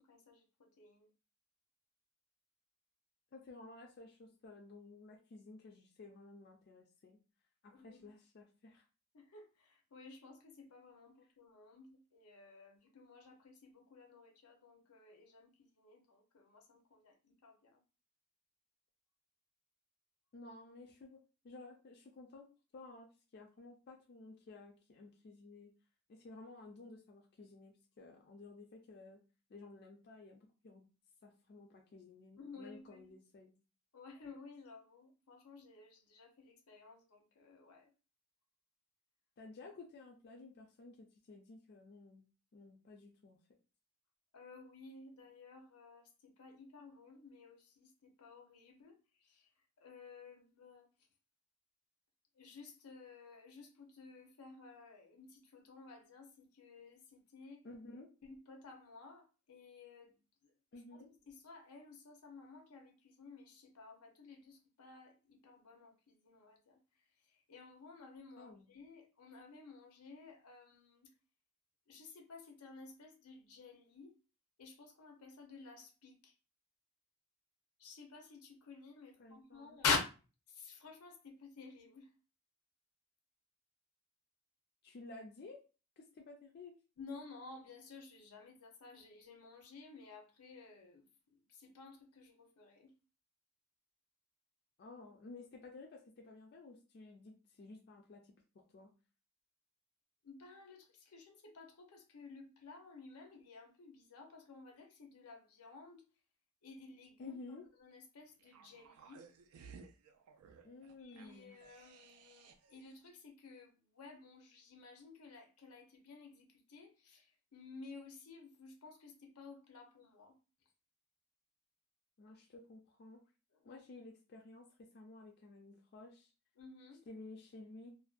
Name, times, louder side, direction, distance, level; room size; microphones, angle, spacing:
voice 1, 0.1-1.1 7.7-8.1 9.1-17.8 32.4-33.1 33.9-37.9 44.3-49.5 49.8-50.9 52.4-57.7 58.2-60.2 60.9-61.0 61.3-66.8 67.3-71.1 71.9-74.1 74.6-76.3 77.8-80.0 80.5-82.1 87.0-92.9 100.2-106.1 106.6-107.3 107.8-109.2 111.0-120.3 123.5-123.8 126.6-127.0, left 5 dB, 90° left, 0.6 m, -50 dB
voice 2, 3.3-7.2 7.6-8.9 20.3-25.7 26.1-29.2 29.5-30.9 31.2-33.5 39.4-42.3 42.5-43.4 57.6-58.1 60.7-61.1 68.4-68.7 79.2-79.8 84.8-85.6 86.0-86.8 94.8-98.9 107.2-107.7 110.6-111.6 122.2-123.2 123.6-126.3 127.1-127.9, left 3 dB, 45° left, 0.3 m, -54 dB
sound 1, 108.4-112.8 113.1-113.2, right 5 dB, 90° right, 0.3 m, -59 dB
2.5 x 2.1 x 2.3 m
head